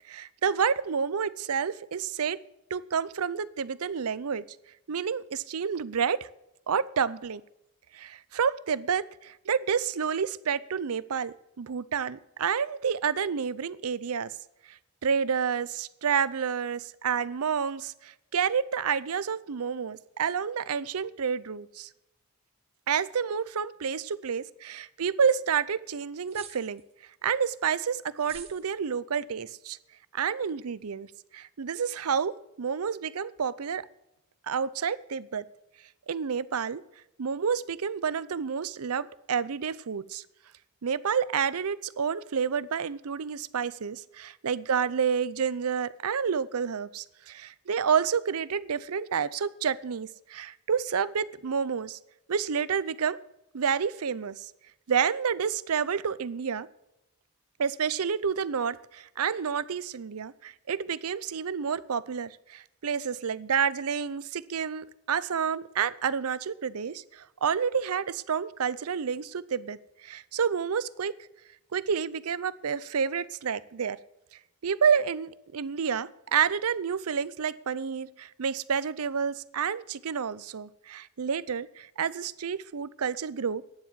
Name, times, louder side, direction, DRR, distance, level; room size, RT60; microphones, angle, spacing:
voice 1, 0.1-2.4 2.7-4.4 4.9-6.3 6.7-7.4 7.9-14.3 14.7-21.9 22.9-26.8 27.2-29.8 30.1-31.1 31.3-32.3 32.6-33.9 34.5-35.4 36.1-36.8 37.2-40.2 40.8-52.0 52.3-53.2 53.5-54.5 54.9-56.7 57.6-71.1 71.7-74.0 74.6-83.6, right 6 dB, 90° right, 18 dB, 0.6 m, -29 dB
sound 1, 26.3-26.9 28.2-28.6, right 8 dB, 25° right, 1.1 m, -46 dB
10.5 x 7.4 x 7.3 m, 0.85 s
head